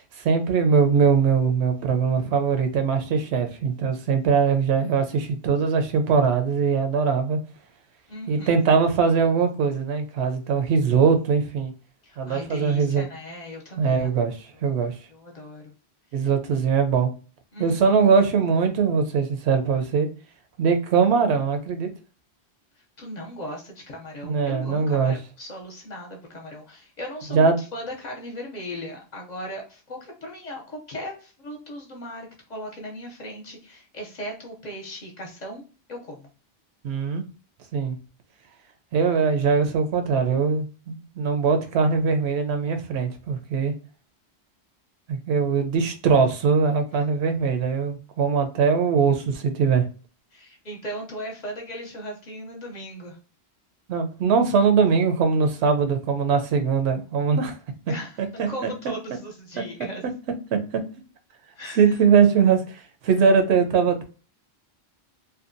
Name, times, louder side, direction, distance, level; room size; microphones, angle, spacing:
voice 1, 0.2-7.4 8.3-11.7 12.2-13.0 13.8-14.3 14.6-14.9 16.1-17.1 17.6-20.1 20.6-21.9 24.2-25.1 27.3-27.6 36.8-37.2 37.7-38.0 38.9-43.7 45.1-49.8 53.9-57.6 58.2-58.5 60.5-60.6 61.8-64.0, right 5 dB, 85° right, 0.8 m, -21 dB
voice 2, 8.1-8.5 12.0-14.1 15.1-15.7 16.2-16.3 17.5-17.9 23.0-35.6 35.9-36.3 47.0-47.1 50.3-53.2 57.9-60.0 61.6-62.0, equal, 50° left, 0.7 m, -37 dB
2.7 x 2.2 x 2.5 m
omnidirectional pair, 1.1 m